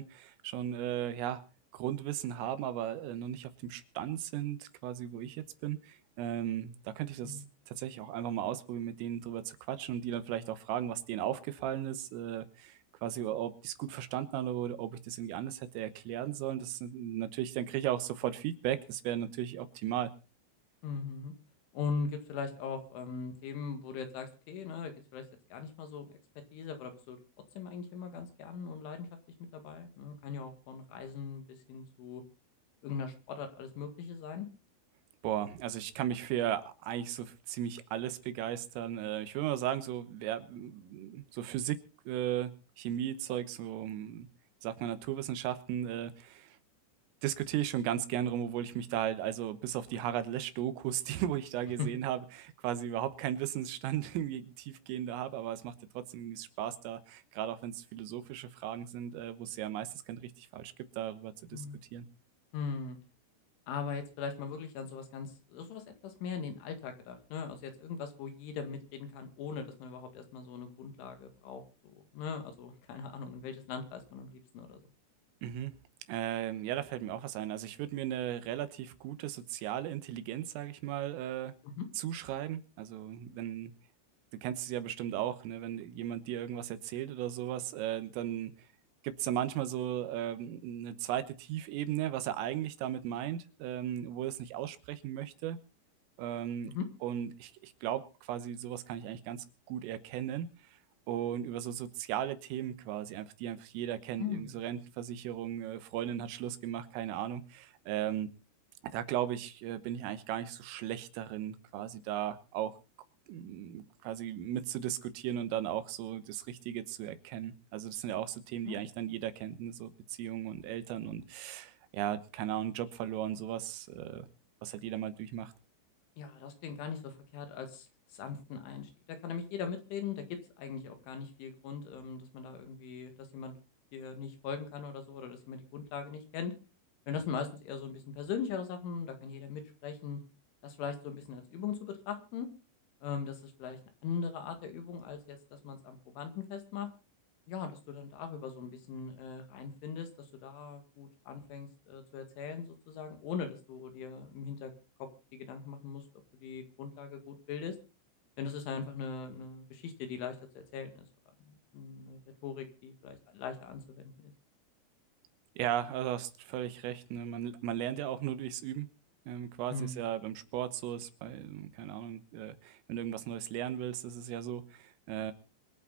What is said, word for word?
schon, äh, ja, Grundwissen haben, aber, äh, noch nicht auf dem Stand sind, quasi wo ich jetzt bin. Ähm, da könnte ich das tatsächlich auch einfach mal ausprobieren, mit denen drüber zu quatschen und die dann vielleicht auch fragen, was denen aufgefallen ist, äh, quasi ob die's gut verstanden haben oder ob ich das irgendwie anders hätte erklären sollen. Das sind natürlich dann kriege ich auch sofort Feedback. Das wäre natürlich optimal. Mhm, mhm. Und gibt's vielleicht auch, ähm, Themen, wo du jetzt sagst: „Okay, ne, da geht's vielleicht jetzt gar nicht mal so um Expertise, aber da bist du trotzdem eigentlich immer ganz gern und leidenschaftlich mit dabei?“ Ne, kann ja auch von Reisen bis hin zu irgend 'ner Sportart alles Mögliche sein. Boah, also ich kann mich für eigentlich so ziemlich alles begeistern. Äh, ich würde mal sagen, so wer hm, so Physik, äh, Chemiezeug, so, hm, sagt man Naturwissenschaften, äh, diskutiere ich schon ganz gern drum, obwohl ich mich da halt also bis auf die Harald Lesch-Dokus, die wo ich da gesehen habe, quasi überhaupt keinen Wissensstand irgendwie tiefgehender habe, aber es macht ja trotzdem irgendwie Spaß, da grade auch wenn's philosophische Fragen sind, äh, wo's ja meistens kein richtig falsch gibt, darüber zu Mhm. diskutieren. Mhm. Aber jetzt vielleicht mal wirklich an so was ganz so was etwas mehr in den Alltag gedacht, ne? Also jetzt irgendwas, wo jeder mitreden kann, ohne dass man überhaupt erst mal so 'ne Grundlage braucht, so, ne? Also, keine Ahnung, in welches Land reist man am liebsten oder so? Mhm. Ähm, ja, da fällt mir auch was ein. Also, ich würde mir 'ne relativ gute soziale Intelligenz, sage ich mal, äh, Mhm. zuschreiben. Also, wenn du kennst es ja bestimmt auch, ne, wenn jemand dir irgendwas erzählt oder so was, äh, dann gibt's da manchmal so, ähm, 'ne zweite Tiefebene, was er eigentlich damit meint, ähm, wo er's nicht aussprechen möchte. Ähm, Mhm. und ich ich glaube quasi, so was kann ich eigentlich ganz gut erkennen und über so soziale Themen quasi einfach die einfach jeder kennt, irgendwie Mhm. so Rentenversicherung, äh, Freundin hat Schluss gemacht, keine Ahnung. Ähm, da glaube ich, äh, bin ich eigentlich gar nicht so schlecht darin, quasi da auch k hm, quasi mitzudiskutieren und dann auch so das Richtige zu erkennen. Also, das sind ja auch so Themen, die eigentlich dann jeder kennt, ne, so Beziehungen und Eltern und ja, keine Ahnung, Job verloren, so was, äh, was halt jeder mal durchmacht. Ja, das klingt gar nicht so verkehrt als sanften Einstieg. Da kann nämlich jeder mitreden. Da gibt's eigentlich auch gar nicht viel Grund, ähm, dass man da irgendwie dass jemand dir nicht folgen kann oder so oder dass jemand die Grundlage nicht kennt. Denn das sind meistens eher so 'n bisschen persönlichere Sachen, da kann jeder mitsprechen. Das vielleicht so 'n bisschen als Übung zu betrachten. Ähm, das ist vielleicht 'ne andere Art der Übung, als jetzt, dass man's am Probanden festmacht. Ja, dass du dann darüber so 'n bisschen, äh, reinfindest, dass du da gut anfängst, äh, zu erzählen sozusagen, ohne dass du dir im Hinterkopf die Gedanken machen musst, ob du die Grundlage gut bildest. Denn das ist einfach 'ne 'ne Geschichte, die leichter zu erzählen ist oder 'ne Rhetorik, die vielleicht leichter anzuwenden ist. Ja, also hast völlig recht, ne? Man man lernt ja auch nur durchs Üben. Ähm, quasi ist Mhm. ja beim Sport so, ist bei, keine Ahnung, äh wenn du irgendwas Neues lernen willst, ist es ja so. Äh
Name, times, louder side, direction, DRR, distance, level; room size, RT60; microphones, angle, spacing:
voice 1, 0.0-1.4 1.7-20.1 35.2-44.3 44.6-46.6 47.2-61.7 61.9-62.1 75.4-75.8 76.1-81.5 82.0-83.7 84.4-88.5 89.0-95.6 96.2-96.7 97.0-100.5 101.1-108.3 108.8-112.8 113.3-124.3 124.6-125.5 165.6-168.9 169.3-175.3, right 11 dB, 85° right, 11 dB, 3.7 m, -36 dB
voice 2, 20.8-21.3 21.7-25.2 25.5-26.1 26.5-27.2 27.6-29.2 29.5-32.2 32.8-34.5 51.8-51.9 61.5-61.8 62.5-63.0 63.7-74.8 81.6-81.9 96.7-96.9 104.2-104.6 118.7-118.8 126.2-130.3 130.6-133.6 133.9-136.5 137.1-140.2 140.6-142.5 143.0-146.9 147.5-154.7 155.0-156.0 156.4-157.8 158.4-161.1 161.4-164.3 169.7-170.0, left 6 dB, 70° left, 7 dB, 4.3 m, -40 dB
24.5 x 8.4 x 4.1 m, 0.34 s
omnidirectional pair, 5.8 m